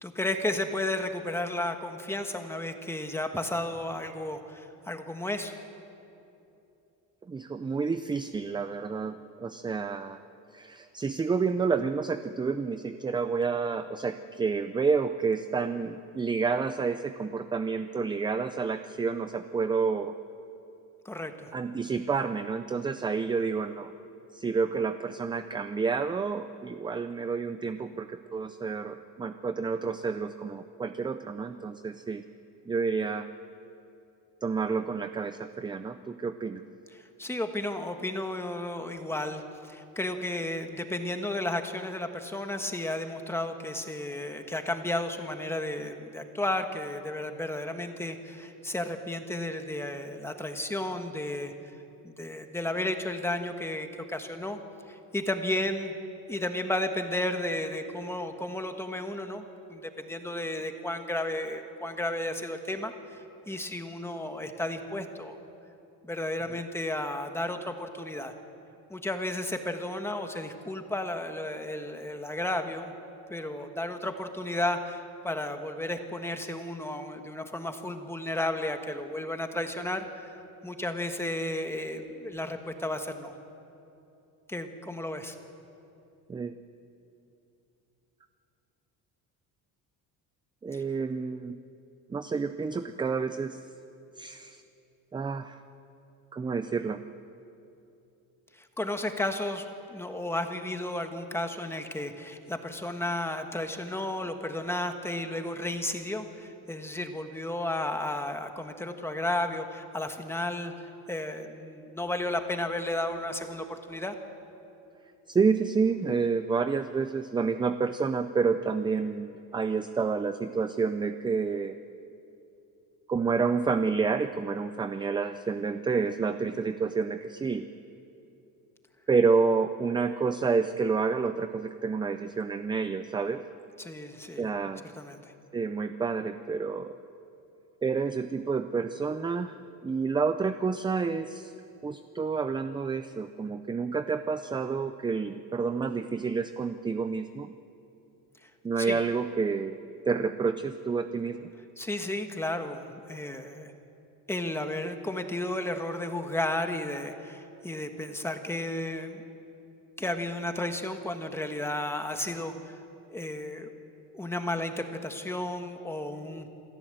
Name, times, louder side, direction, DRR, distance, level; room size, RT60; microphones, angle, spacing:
voice 1, 0.0-5.5 21.0-21.5 36.9-51.5 52.0-54.6 54.9-55.9 56.3-59.4 59.7-63.2 63.5-65.4 66.0-68.3 68.9-72.9 73.3-80.1 80.6-83.3 84.5-85.3 90.7-90.8 98.5-110.7 111.1-114.1 133.8-134.5 135.0-135.2 148.4-148.5 148.8-149.0 151.8-153.7 154.3-159.3 160.0-162.8 163.1-163.7 164.1-166.5, left 1 dB, 5° left, 6 dB, 1.4 m, -33 dB
voice 2, 7.3-10.2 10.5-20.1 21.5-23.9 24.3-32.2 32.7-33.3 34.4-36.6 86.3-86.5 90.6-91.6 92.1-93.6 94.2-94.6 95.1-95.6 96.3-97.0 115.3-121.8 123.1-127.7 129.1-133.4 134.4-134.8 135.5-136.9 137.8-139.6 139.8-141.5 141.8-147.5 148.6-149.8 150.1-151.5, right 5 dB, 15° right, 10 dB, 0.4 m, -29 dB
27.0 x 14.0 x 7.8 m, 2.9 s
cardioid pair, 145°, 36 cm